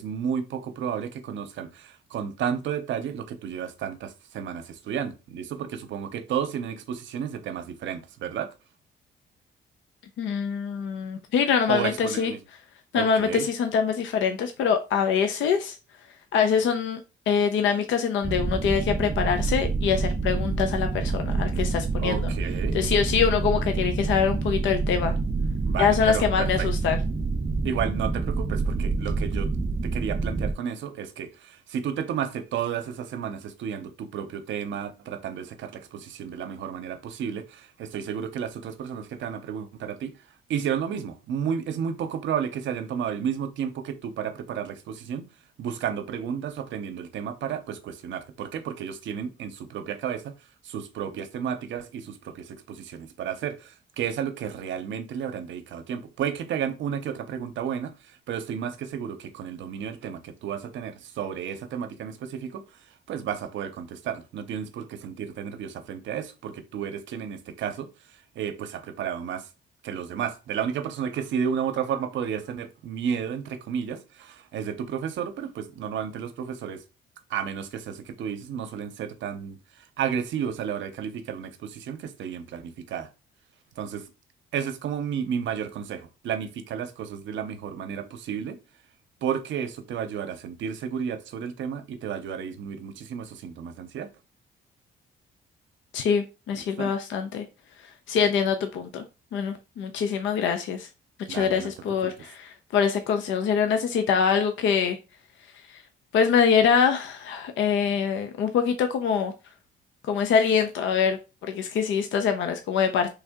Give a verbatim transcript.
es muy poco probable que conozcan con tanto detalle lo que tú llevas tantas semanas estudiando. ¿Listo? Porque supongo que todos tienen exposiciones de temas diferentes, ¿verdad? Mm, sí, O normalmente sí. exponen... Ok, Normalmente sí son temas diferentes, pero a veces, a veces son eh, dinámicas en donde uno tiene que prepararse y hacer preguntas a la persona, al que está ok. exponiendo. Entonces sí o sí, uno como que tiene que saber un poquito del tema. Esas Vale, son las que pero más me perfecto. asustan. Igual, no te preocupes porque lo que yo te quería plantear con eso es que si tú te tomaste todas esas semanas estudiando tu propio tema, tratando de sacar la exposición de la mejor manera posible, estoy seguro que las otras personas que te van a preguntar a ti hicieron lo mismo. Muy, es muy poco probable que se hayan tomado el mismo tiempo que tú para preparar la exposición, buscando preguntas o aprendiendo el tema para, pues, cuestionarte. ¿Por qué? Porque ellos tienen en su propia cabeza sus propias temáticas y sus propias exposiciones para hacer, que es a lo que realmente le habrán dedicado tiempo. Puede que te hagan una que otra pregunta buena, pero estoy más que seguro que con el dominio del tema que tú vas a tener sobre esa temática en específico, pues vas a poder contestarlo. No tienes por qué sentirte nerviosa frente a eso, porque tú eres quien en este caso, eh, pues ha preparado más que los demás. De la única persona que sí de una u otra forma podrías tener miedo, entre comillas, es de tu profesor, pero pues normalmente los profesores, a menos que sea ese que tú dices, no suelen ser tan agresivos a la hora de calificar una exposición que esté bien planificada. Entonces, ese es como mi, mi mayor consejo. Planifica las cosas de la mejor manera posible porque eso te va a ayudar a sentir seguridad sobre el tema y te va a ayudar a disminuir muchísimo esos síntomas de ansiedad. Sí, me sirve ¿Listo? bastante. Sí, entiendo tu punto. Bueno, muchísimas gracias. Muchas Dale, no gracias te por, preocupes. por ese consejo. En serio, necesitaba algo que pues me diera eh, un poquito como, como ese aliento. A ver, porque es que sí, esta semana es como de, par-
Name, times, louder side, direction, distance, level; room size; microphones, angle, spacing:
voice 1, 0.0-8.5 11.7-12.4 12.9-13.5 22.0-22.8 25.6-26.7 27.6-29.5 29.8-40.1 40.5-45.3 45.6-50.4 50.6-69.5 69.8-76.8 77.3-83.1 83.8-84.1 84.5-88.6 89.2-94.1 96.5-96.9 101.3-101.7 102.0-102.1, right 8 dB, 70° right, 0.7 m, -32 dB
voice 2, 10.2-12.3 12.9-15.8 16.3-17.0 17.3-22.3 22.7-25.1 25.8-27.0 95.9-97.4 97.8-99.0 99.3-100.9 101.3-105.0 105.7-105.8 106.1-109.3 110.1-113.1, left 7 dB, 75° left, 0.5 m, -24 dB
sound 1, 18.2-30.5, right 4 dB, 20° right, 0.5 m, -27 dB
3.3 x 2.7 x 3.6 m
cardioid pair, 90°, 20 cm